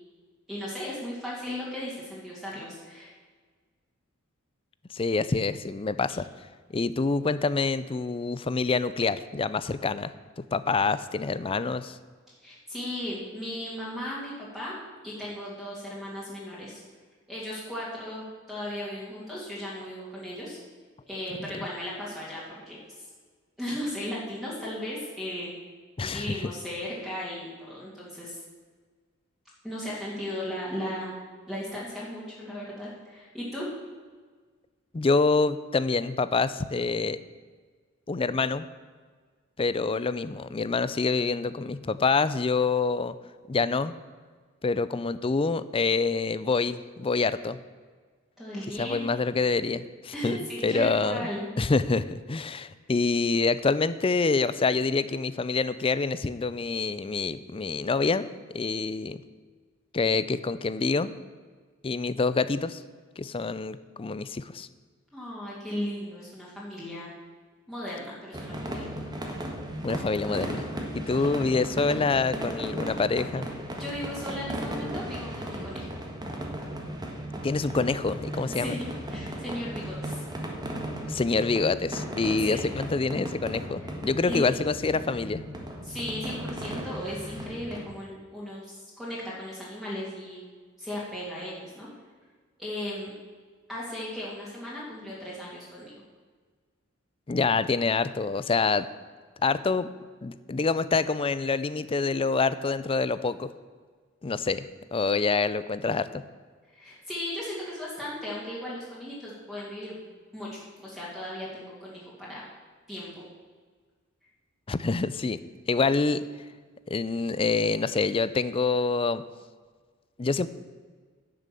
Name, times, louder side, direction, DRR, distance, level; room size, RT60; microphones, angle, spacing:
voice 1, 0.5-3.1 12.4-14.8 15.0-16.8 17.3-20.6 21.1-23.1 23.6-25.5 26.0-28.4 29.6-31.2 31.5-33.7 48.4-49.3 50.1-51.4 65.1-67.1 67.7-68.9 71.2-71.3 73.7-75.9 78.5-80.2 82.3-82.6 83.8-83.9 84.3-84.5 85.8-90.4 90.8-91.9 92.6-93.1 93.7-95.9 106.7-110.0 110.3-112.4 112.9-113.2, left 1 dB, ahead, -7 dB, 2.6 m, -36 dB
voice 2, 4.9-6.3 6.7-12.0 26.0-26.4 34.9-37.2 38.1-38.7 39.6-43.1 43.5-43.9 44.6-47.6 48.8-51.3 51.6-58.3 58.5-59.2 59.9-61.1 61.8-62.8 63.2-64.7 69.8-70.7 70.9-73.5 77.4-78.8 81.1-85.4 97.3-98.9 99.4-99.9 100.2-103.5 104.2-106.2 114.7-115.4 115.7-116.2 116.9-119.2 120.2-120.5, left 4 dB, 25° left, 15 dB, 0.4 m, -26 dB
sound 1, 68.3-87.8, right 1 dB, 20° right, 1.5 m, -36 dB
11.0 x 6.7 x 7.7 m, 1.5 s
head